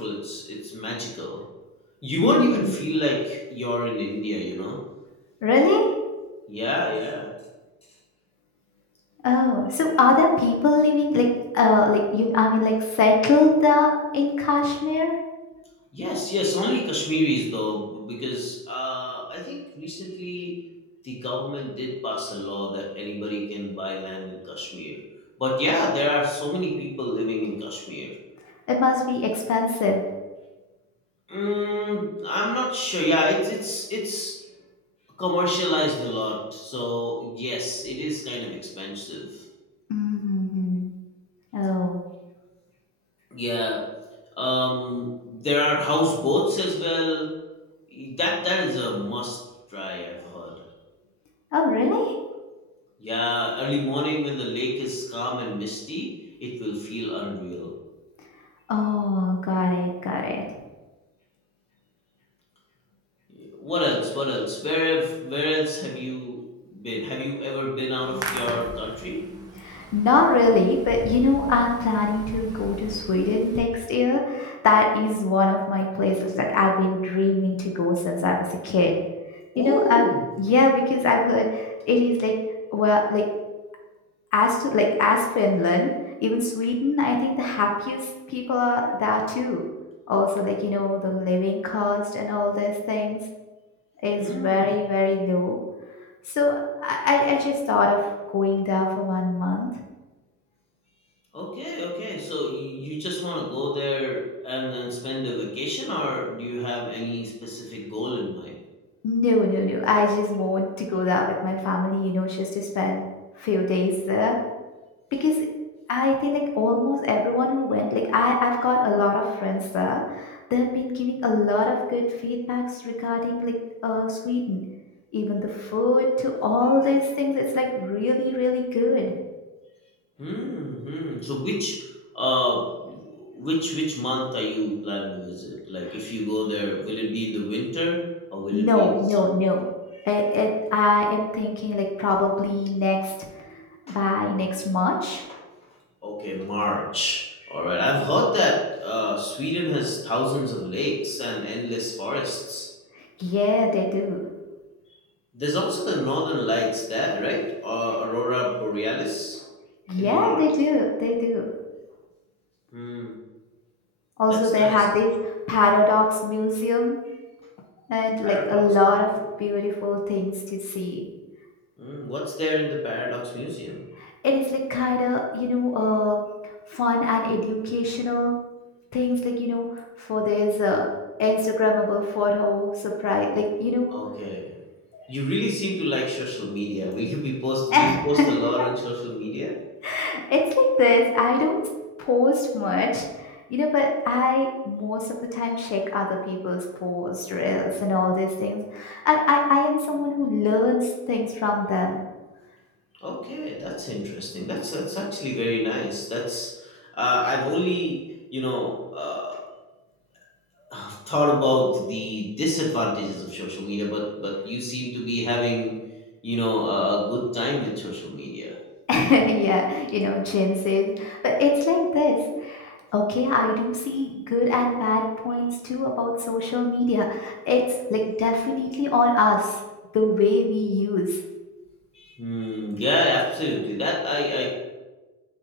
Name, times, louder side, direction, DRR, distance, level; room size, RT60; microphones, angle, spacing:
voice 1, 0.0-1.4 2.0-4.8 6.5-7.3 15.9-20.5 21.0-25.0 25.4-28.1 31.3-34.4 35.2-39.4 43.3-43.8 44.4-47.3 47.9-49.4 49.7-50.5 53.0-56.1 56.4-57.7 63.3-69.2 79.5-80.2 94.2-94.7 101.3-108.5 130.2-131.9 132.1-138.0 138.3-139.2 143.5-144.0 145.3-145.4 146.0-152.7 155.3-159.5 159.9-160.4 162.7-163.1 164.3-164.8 168.2-169.0 171.8-173.8 183.9-184.5 185.1-189.6 203.0-208.0 208.3-209.4 210.7-215.7 216.2-218.6 231.9-234.5, left 1 dB, 20° left, -2 dB, 0.9 m, -27 dB
voice 2, 2.2-2.7 5.4-5.9 9.2-11.3 11.5-15.2 28.7-30.0 39.9-40.9 41.5-42.0 51.5-52.1 58.7-60.4 69.6-79.0 79.6-80.1 80.4-82.3 82.7-83.2 84.3-85.9 86.2-89.6 90.1-93.2 94.0-95.6 96.4-98.1 98.3-99.7 109.0-113.0 113.4-114.4 115.2-115.5 115.9-123.5 123.8-124.6 125.1-129.1 135.8-136.0 138.5-139.7 140.0-143.5 143.9-145.2 152.9-154.2 159.9-161.5 164.2-167.0 167.9-169.1 169.4-171.1 174.0-176.2 176.7-178.4 178.9-180.9 181.2-183.9 187.7-188.3 189.8-191.7 192.0-195.0 195.3-202.0 218.9-227.6 227.9-229.6 229.9-231.2, left 3 dB, 65° left, 2 dB, 0.6 m, -22 dB
Hands, 67.9-73.6, right 1 dB, 15° right, 0.4 m, -37 dB
6.2 x 2.7 x 2.9 m, 1.1 s
cardioid pair, 170°, 31 cm